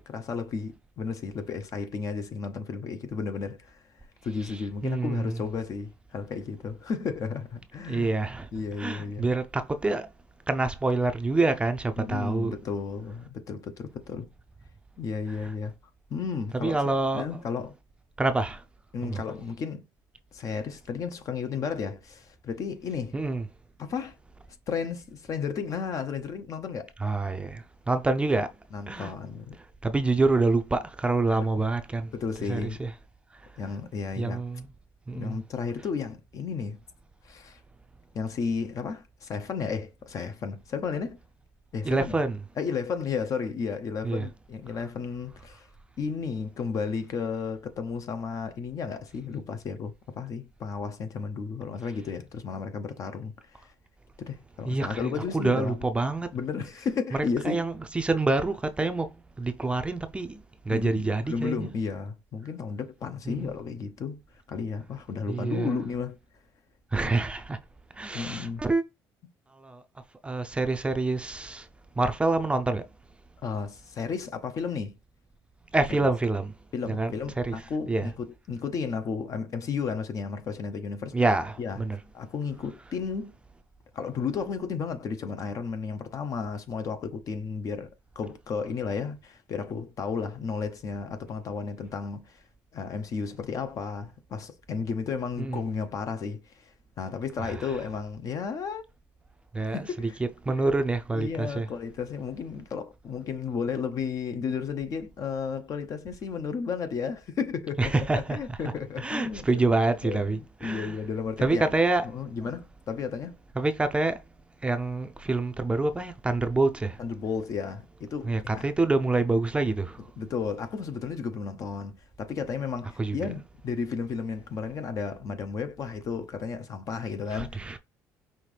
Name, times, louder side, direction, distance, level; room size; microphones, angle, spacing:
voice 1, 0.0-3.8 4.2-8.1 8.5-9.2 12.0-14.3 15.0-15.7 16.1-16.8 17.1-17.7 18.9-19.9 20.3-23.1 23.8-24.1 24.7-26.9 28.7-29.6 31.3-31.7 32.1-32.8 33.6-34.4 35.1-36.8 37.2-37.6 38.1-41.2 41.7-42.2 42.6-45.7 46.0-53.5 54.2-55.9 56.3-57.6 60.7-64.2 64.5-66.2 68.1-68.6 73.4-75.0 76.0-76.1 76.7-81.2 81.6-81.8 82.1-83.3 83.9-87.9 88.2-92.4 92.7-98.8 99.6-100.2 101.1-109.6 110.0-111.7 112.1-113.4 117.0-118.7 120.2-127.6, left 5 dB, 50° left, 0.8 m, -33 dB
voice 2, 4.5-5.4 7.8-8.5 8.8-10.1 10.5-12.5 15.4-15.5 16.5-17.3 18.2-18.6 19.0-19.2 23.1-23.4 27.0-28.6 28.9-29.1 29.8-32.1 32.5-32.9 33.3-33.5 34.2-34.7 35.1-35.4 41.8-42.4 44.0-44.3 54.6-56.3 57.1-60.4 60.6-61.7 63.3-63.5 65.3-65.8 66.9-67.6 67.9-68.8 69.5-69.8 70.2-71.7 72.0-72.9 75.7-76.5 76.8-77.5 77.9-78.1 81.1-82.0 95.4-95.6 97.4-97.7 99.5-101.7 107.8-108.4 109.0-111.0 111.4-112.1 112.4-112.5 113.6-114.2 114.6-117.0 118.2-120.1 123.0-123.3 127.3-127.8, right 3 dB, 15° right, 0.5 m, -27 dB
5.7 x 2.6 x 3.3 m
cardioid pair, 100°, 7 cm